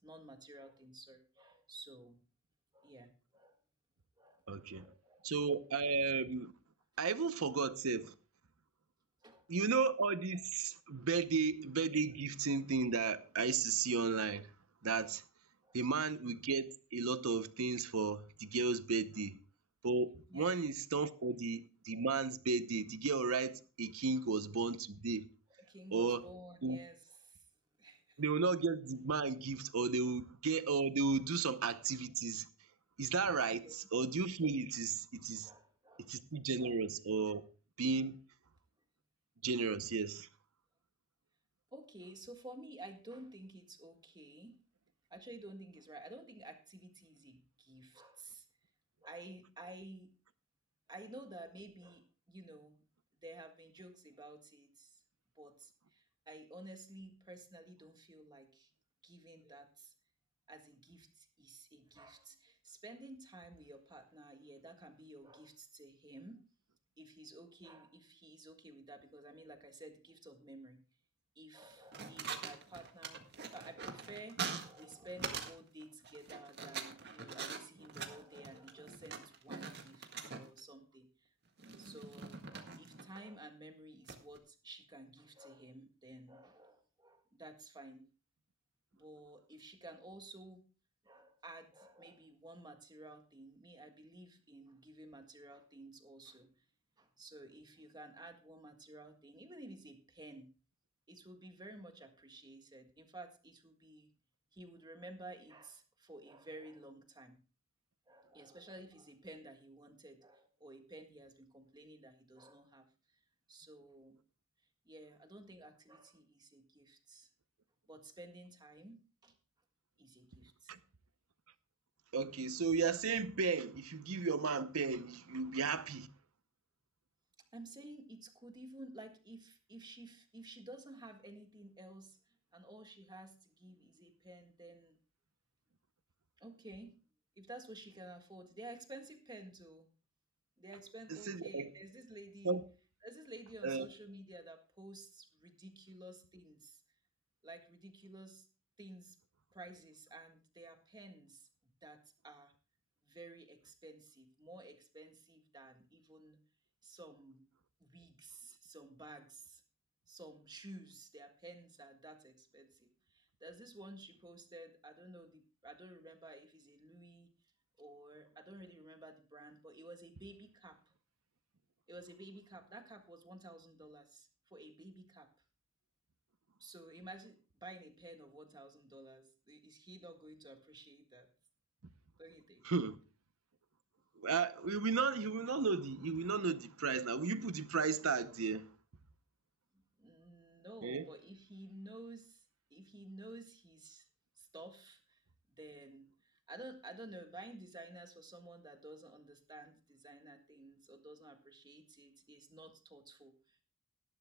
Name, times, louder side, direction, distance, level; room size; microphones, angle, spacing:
voice 1, 0.0-2.2 2.7-3.6 4.2-5.3 9.2-9.7 15.6-15.8 19.1-19.2 20.3-20.6 21.2-21.3 25.6-27.4 27.8-28.2 30.0-30.1 33.6-33.8 35.4-36.2 36.6-36.7 37.3-37.4 37.9-38.0 41.7-44.6 45.1-48.5 49.0-50.1 50.9-52.8 53.2-55.0 55.4-58.7 59.0-59.9 60.5-66.4 67.0-70.8 71.4-81.3 81.8-88.1 88.9-90.6 91.0-96.5 97.0-100.5 101.1-104.1 104.5-107.4 108.1-112.9 113.5-114.2 114.9-117.3 117.9-119.3 120.0-120.7 127.5-132.2 132.5-135.0 136.4-137.0 137.4-139.9 140.6-142.6 143.0-146.8 147.4-148.5 148.8-149.2 149.5-151.5 151.8-152.5 153.0-156.4 156.8-157.5 157.8-159.6 160.1-167.3 167.8-170.9 171.9-175.3 176.6-181.3 182.2-182.7 189.7-192.4 192.7-194.1 194.4-195.2 195.6-203.6, right 1 dB, 20° right, 1.7 m, -53 dB
voice 2, 4.5-4.8 5.2-6.5 7.0-8.1 9.5-14.5 14.8-15.2 15.7-19.4 19.8-25.3 25.9-26.2 26.6-26.8 28.2-32.5 33.0-35.5 36.0-37.4 37.8-38.2 39.4-40.3 120.7-120.8 122.1-126.1 141.1-141.7 142.4-142.6 143.6-143.9 182.6-183.0 184.2-188.7 190.8-191.0, right 4 dB, 85° right, 0.8 m, -34 dB
sound 1, 71.6-75.6 75.8-80.6 81.6-83.2 84.1-84.4, right 5 dB, 50° right, 1.8 m, -44 dB
18.5 x 12.0 x 2.3 m
head